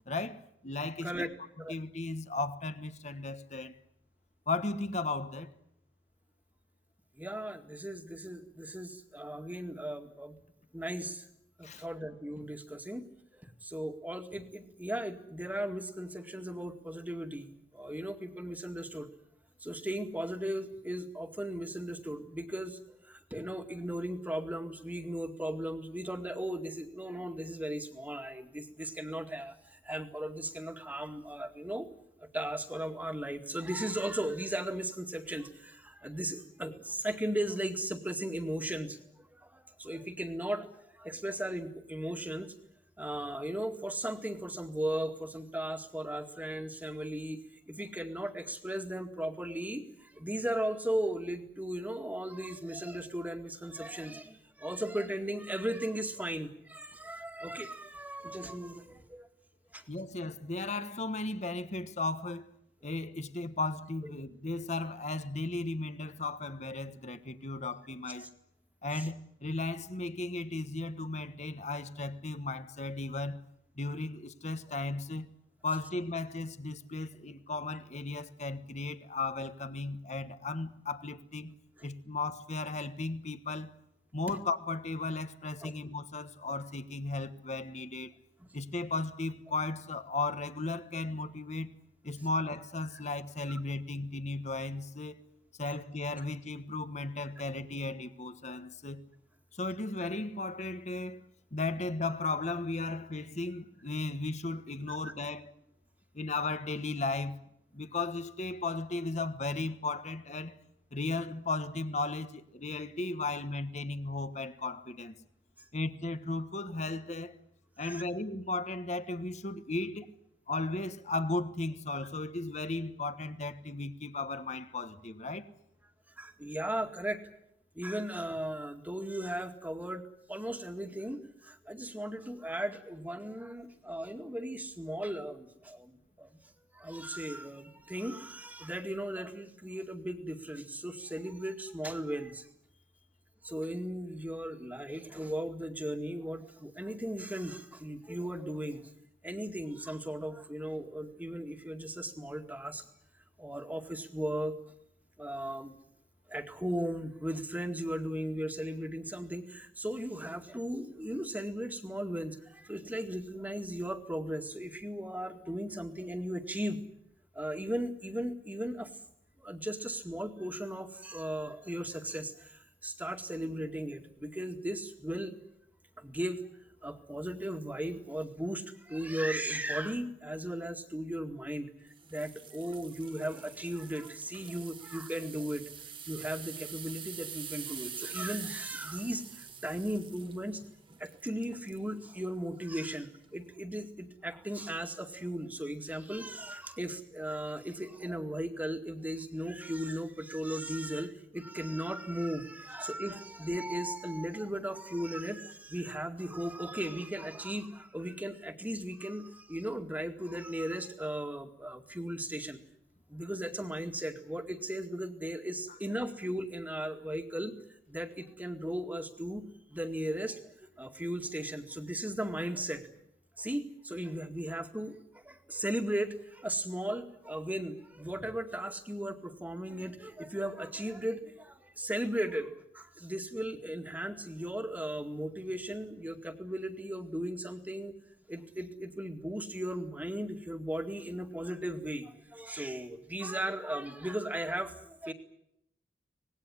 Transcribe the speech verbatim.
right? Like special Correct. activities often misunderstood. What do you think about that? Yeah, this is this is this is uh, again uh, a nice uh, thought that you were discussing. So, all it, it yeah, it, there are misconceptions about positivity. Uh, you know, people misunderstood. So, staying positive is often misunderstood because you know ignoring problems. We ignore problems. We thought that, oh, this is no no, this is very small. I, this this cannot ha- hamper or this cannot harm our you know a task or our our life. So, this is also these are the misconceptions. Uh, this uh, second is like suppressing emotions. So if we cannot express our em- emotions, uh, you know, for something, for some work, for some task, for our friends, family, if we cannot express them properly, these are also lead to you know all these misunderstood and misconceptions. Also pretending everything is fine. Okay, just a moment. Yes, yes. There are so many benefits of uh, a stay positive. They serve as daily reminders of embrace, gratitude, optimize, and reliance, making it easier to maintain a constructive mindset even during stress times. Positive matches displays in common areas can create a welcoming and un- uplifting atmosphere, helping people more comfortable expressing emotions or seeking help when needed. Stay positive quotes or regular can motivate small actions like celebrating tiny wins, self-care which improve mental clarity and emotions. So it is very important uh, that uh, the problem we are facing, uh, we should ignore them in our daily life, because stay positive is a very important and real positive knowledge reality while maintaining hope and confidence. It's a truthful health uh, and very important that we should eat always a good things also. It is very important that we keep our mind positive, right? Yeah, correct. Even uh, though you have covered almost everything, I just wanted to add one, uh, you know, very small, um, um, um, I would say, uh, thing that you know that will create a big difference. So celebrate small wins. So in your life throughout the journey, what anything you can you are doing, anything, some sort of you know, or even if you're just a small task or office work, um, at home with friends you are doing, we are celebrating something. So you have to you know celebrate small wins. So it's like recognize your progress. So if you are doing something and you achieve uh, even even even a f- uh, just a small portion of uh, your success, start celebrating it because this will give a positive vibe or boost to your body as well as to your mind that, oh, you have achieved it, see, you you can do it, you have the capability that you can do it. So even these tiny improvements actually fuel your motivation. It, it is it acting as a fuel. So example, if uh, if in a vehicle, if there is no fuel, no petrol or diesel, it cannot move. So if there is a little bit of fuel in it, we have the hope, okay, we can achieve, or we can at least we can you know drive to that nearest uh, uh, fuel station, because that's a mindset what it says, because there is enough fuel in our vehicle that it can drove us to the nearest uh, fuel station. So this is the mindset. See, so we we have to celebrate a small uh, win, whatever task you are performing it, if you have achieved it, celebrate it. This will enhance your uh, motivation, your capability of doing something. It, it it will boost your mind, your body in a positive way. So these are um, because I have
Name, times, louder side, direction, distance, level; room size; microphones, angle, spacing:
voice 1, 0.1-1.3 1.7-3.7 4.5-5.5 11.6-11.8 59.9-62.5 62.8-68.3 68.8-73.4 73.7-75.3 75.6-81.5 81.8-83.7 84.1-88.1 88.5-91.7 92.0-95.2 95.6-99.0 99.5-101.2 101.5-105.5 106.1-107.4 107.7-110.6 110.9-115.2 115.7-117.4 117.8-120.1 120.5-125.5, left 3 dB, 40° left, 1.3 m, -35 dB
voice 2, 7.2-10.4 10.7-11.3 11.6-13.1 13.3-19.1 19.6-31.9 32.3-39.0 39.3-42.5 43.0-47.4 47.7-59.3 59.7-59.8 68.2-68.3 68.9-69.1 84.3-84.4 85.6-85.7 88.4-88.5 104.9-105.1 117.8-118.0 126.2-127.2 127.8-136.4 136.7-142.5 143.4-148.8 149.2-152.8 153.4-154.6 155.2-155.8 156.3-166.8 167.3-168.9 169.4-175.3 176.0-176.4 176.8-185.7 186.1-190.6 191.0-212.6 213.1-217.6 217.9-222.9 223.4-238.0 238.3-245.1, right 1 dB, 10° right, 2.1 m, -37 dB
sound 1, 182.0-191.9 192.4-192.6 193.1-193.2, right 8 dB, 30° right, 1.2 m, -45 dB
25.5 x 19.5 x 9.8 m
head